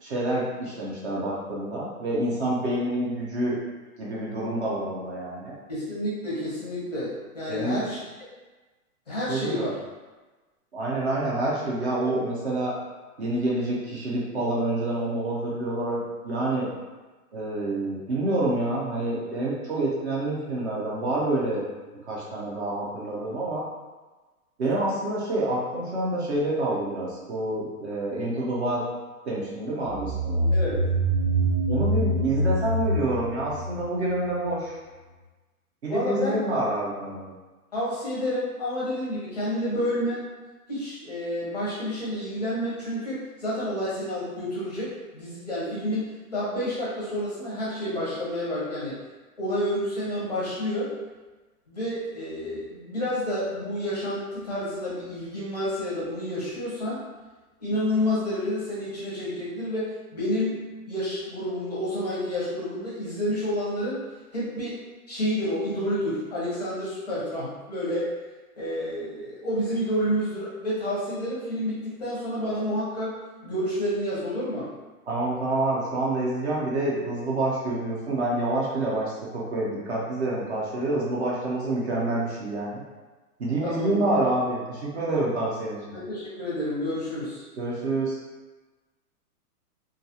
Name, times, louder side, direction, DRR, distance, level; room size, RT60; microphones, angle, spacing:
voice 1, 0.0-3.5 4.0-5.5 7.5-7.8 9.3-9.7 10.7-12.7 13.2-16.7 17.3-21.6 22.1-23.6 24.6-28.8 29.2-30.5 31.7-34.8 35.8-37.3 75.1-82.8 83.4-86.0 87.6-88.2, right 2 dB, 45° right, -5 dB, 0.5 m, -27 dB
voice 2, 5.7-8.0 9.1-9.8 30.5-30.8 35.9-36.6 37.7-40.2 40.7-49.0 49.4-50.9 51.7-57.0 57.6-60.6 60.9-64.0 64.3-64.8 65.1-68.1 68.6-73.2 73.4-74.7 83.6-84.0 85.9-87.4, left 1 dB, 30° left, -8 dB, 0.4 m, -29 dB
sound 1, 30.0-34.5, right 1 dB, 75° right, 0.8 m, -25 dB
2.3 x 2.2 x 2.7 m, 1.2 s
hypercardioid pair, 165°, 46 cm